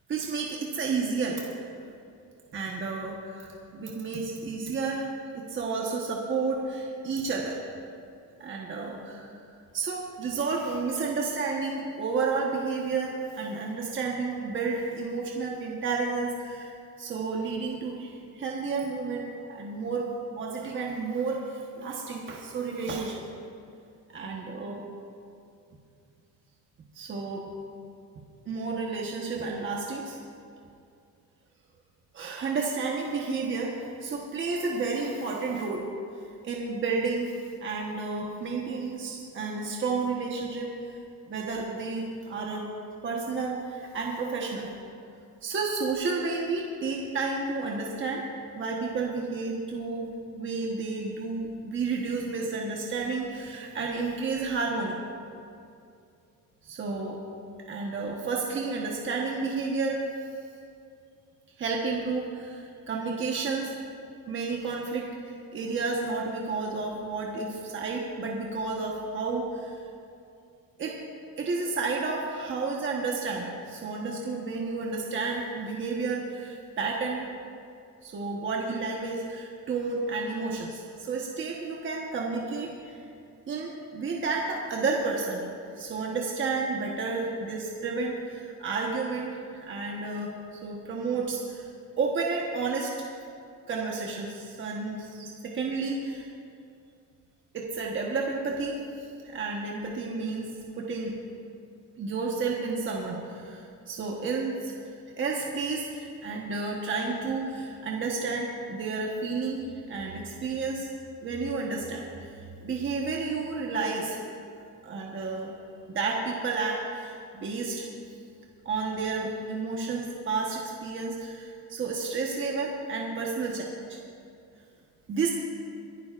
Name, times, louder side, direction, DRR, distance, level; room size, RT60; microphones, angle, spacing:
voice 1, 0.1-1.4 2.5-5.1 5.3-7.6 8.4-9.3 9.7-23.3 24.1-24.9 26.9-27.5 28.5-30.2 32.1-35.9 36.4-40.8 41.3-42.7 43.0-44.7 45.4-48.3 48.5-55.0 56.6-57.2 57.7-60.0 61.6-63.7 64.3-69.7 70.8-71.0 71.4-77.2 78.0-83.0 83.5-85.5 85.7-90.3 90.6-91.7 92.0-92.9 93.7-96.3 97.5-101.1 102.0-104.7 105.2-110.9 111.2-112.4 112.6-114.2 114.8-115.5 115.9-117.9 118.6-124.0 125.1-125.3, right 4 dB, 35° right, -2 dB, 1.2 m, -31 dB
28.0 x 11.0 x 2.5 m, 2.5 s
cardioid pair, 160°, 33 cm